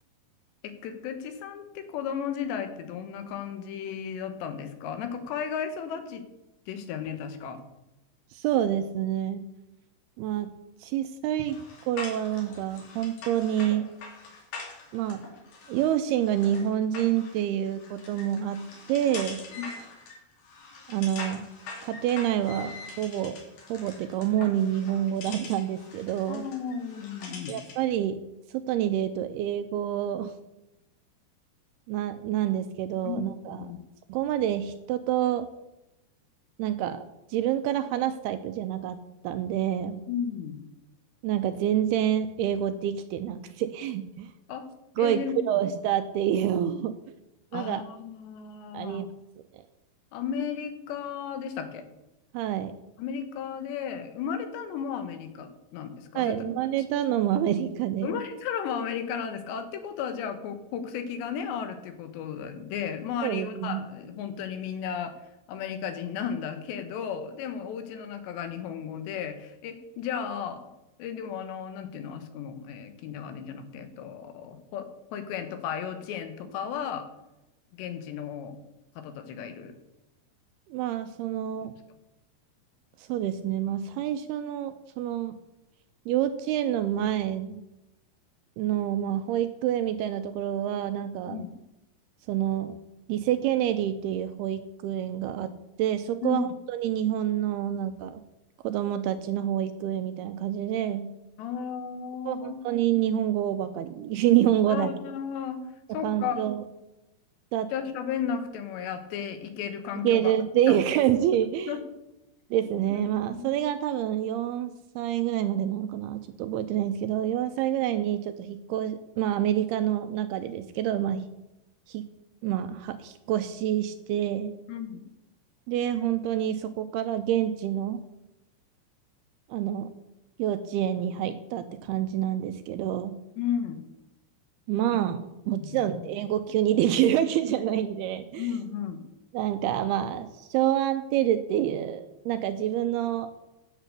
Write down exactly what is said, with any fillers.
え、くくちさんって子供時代ってどんな感じだったんですか？なんか海外育ちでしたよね、確か。そうですね。まあ、小さい頃はなんか本当に、まあ、両親が日本人っていうこともあって、あの、家庭内はほぼ、ほぼっていうか主に日本語だったんですけうど、やっん。ぱり外に出ると英語な、なんですけど、なうん。んかそこまで人となんか自分から話すタイプじゃなかったんで、うん。なんか全然英語できてなくてすっあ、ごい苦労えー、したっていうのがありまあすね。あ、アメリカでしたっけ？はい。アメリカで、生まれたのもアメリカなんですか？はい。それとも、生まれたのもアメリカで。生まれたのもアメリカなんですか？ってことは、じゃあ、こ国籍がね、あるってことで、周りそうですね。は本当にみんなアメリカ人なんだけど、でもお家の中が日本語で、え、じゃあ、え、でもあの、なんていうの、あそこの、えー、キンダーガーデンじゃなくて、えっと、ほ保育園とか幼稚園とかは、現地の方たちがいるまあ、その、んですか？そうですね。まあ、最初の、その、幼稚園の前の、まあ、保育園みたいなところは、なんか、うん。その、リセ・ケネディっていう保育園があって、そこは本うん。当に日本の、なんか、子供たちの保育園みたいな感じで、あここは本当あ。に日本語ばかり、日本語だけああ、のそっ環か。境だじゃあっ喋んなくてもやっていける環境があけるってったわいう感じけ。ですね。まあ、それが多分よんさいぐらいまでなのかな。ちょっと覚えてないんですけど、よんさいぐらいにちょっと引っ越し、まあ、アメリカの中でですけど、まあ、ひ、ひまあ、は引っ越しして、うん。で、本当にそこから現地の、あの、幼稚園に入ったって感じなんですけど、うん。まあ、もちろん英語急にできるわけじゃないんで、うん。うん。なんかまあ、ショーアンテルっていう、なんか自分の、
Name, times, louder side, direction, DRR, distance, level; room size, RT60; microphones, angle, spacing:
voice 1, 0.6-6.2 6.7-7.6 19.6-19.7 26.3-27.6 33.0-33.2 33.6-33.8 40.1-40.6 44.5-44.7 45.0-45.6 47.5-49.1 50.1-51.8 53.0-56.4 58.0-65.1 65.5-70.7 71.0-77.1 77.7-78.6 79.0-79.8 91.3-91.5 96.2-96.5 101.4-102.8 104.7-105.6 105.9-106.4 107.7-110.3 110.7-110.8 111.7-111.8 113.1-113.6 124.7-125.1 133.4-133.8 135.5-136.0 138.4-139.0, left 7 dB, 80° left, 8 dB, 3.4 m, -34 dB
voice 2, 8.3-9.5 10.2-10.5 10.8-11.6 11.9-13.9 14.9-15.2 15.7-18.6 18.9-19.4 20.9-21.5 21.8-23.4 23.7-26.5 27.5-28.2 28.5-30.3 31.9-33.7 34.1-35.5 36.6-37.0 37.3-39.0 39.2-40.0 41.2-44.3 45.0-47.0 47.5-47.8 48.7-49.1 52.3-52.7 56.2-58.2 63.2-63.8 80.7-81.7 83.1-85.3 86.1-87.6 88.6-91.4 92.3-92.7 93.1-95.5 95.8-98.2 98.6-101.1 102.3-104.9 106.0-106.6 107.5-107.7 110.0-111.8 112.5-121.3 121.9-122.1 122.4-124.6 125.7-128.0 129.5-129.9 130.4-133.2 134.7-135.2 135.5-138.5 139.3-143.3, right 11 dB, 80° right, 10 dB, 2.4 m, -27 dB
sound 1, 11.5-27.9, left 3 dB, 60° left, 4.0 m, -44 dB
9.8 x 8.3 x 6.7 m, 0.92 s
omnidirectional pair, 5.0 m